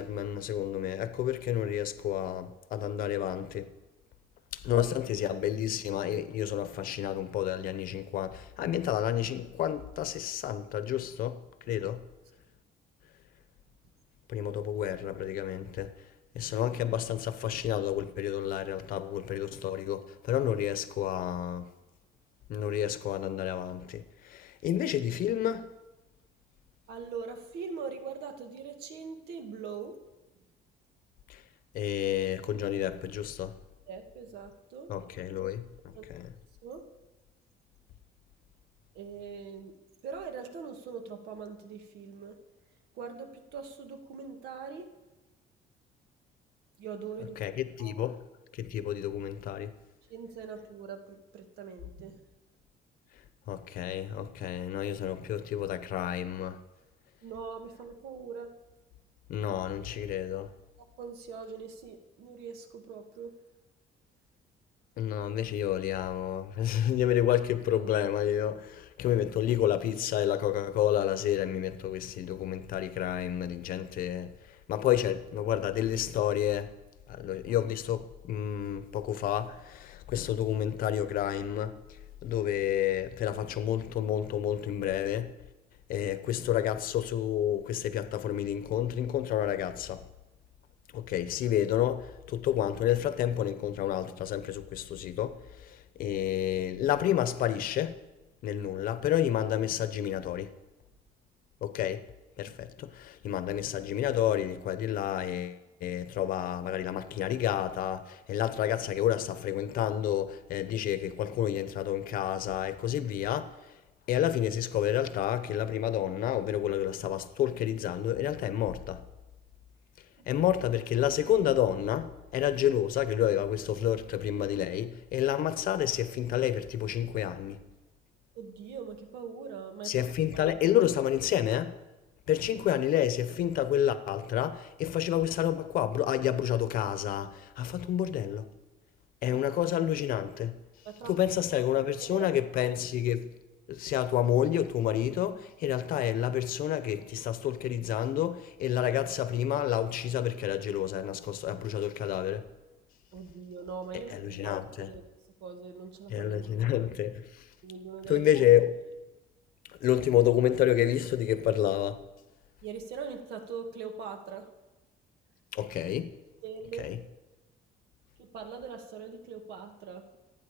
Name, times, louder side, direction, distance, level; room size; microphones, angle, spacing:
voice 1, 0.0-3.7 4.5-12.0 14.3-15.9 16.3-21.7 22.5-25.7 31.3-31.4 31.7-33.6 34.9-36.3 47.4-48.3 48.5-49.7 53.5-56.6 59.3-60.5 65.0-76.7 77.1-81.8 82.2-85.3 85.9-90.0 90.9-98.0 98.4-100.5 101.6-102.0 102.4-113.7 114.1-119.0 120.3-127.6 129.8-131.7 132.3-138.5 139.2-140.6 141.1-143.3 143.7-152.5 154.1-154.9 156.1-157.5 158.1-158.8 159.7-162.0 165.5-166.1 166.8-167.0, left 11 dB, 60° left, 0.9 m, -29 dB
voice 2, 26.9-30.0 33.9-34.9 36.0-36.1 36.6-36.8 38.9-39.7 40.0-42.4 42.9-44.9 46.8-47.4 47.8-48.1 50.1-52.2 57.2-58.5 61.0-63.3 128.3-130.4 139.3-139.4 140.8-141.1 141.8-142.3 153.1-155.0 155.4-156.3 157.6-158.2 162.6-164.5 166.4-166.9 168.2-170.2, right 6 dB, 80° right, 2.1 m, -42 dB
27.0 x 9.4 x 5.0 m
cardioid pair, 175°, 17 cm